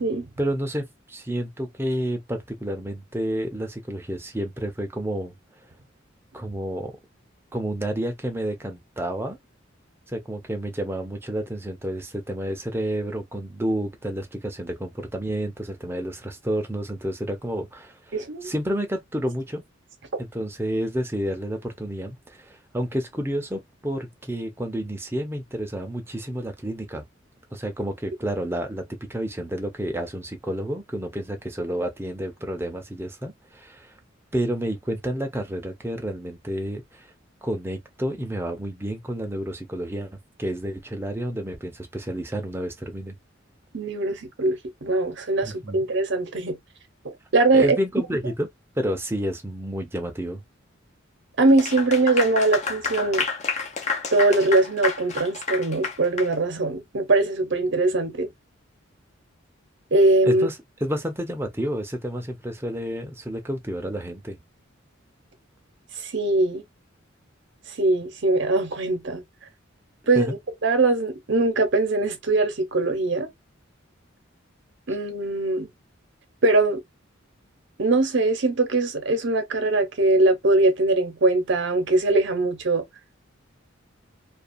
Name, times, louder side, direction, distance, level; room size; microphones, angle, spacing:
voice 1, 0.4-5.3 6.3-6.9 7.5-9.4 10.1-19.6 20.2-27.0 27.5-33.9 34.3-37.1 37.4-43.2 45.4-45.8 47.5-48.5 48.8-50.4 60.3-60.6 60.8-64.4 70.2-70.3, right 1 dB, 10° right, 0.6 m, -30 dB
voice 2, 18.1-18.5 43.7-46.6 47.0-47.7 51.4-53.3 54.1-58.3 59.9-60.5 66.0-66.6 67.8-69.2 70.1-70.3 70.6-73.3 74.9-75.7 76.4-76.8 77.8-82.8, right 2 dB, 65° right, 0.8 m, -21 dB
Clapping / Applause, 51.5-56.3, left 5 dB, 35° left, 0.5 m, -29 dB
2.4 x 2.3 x 2.5 m
head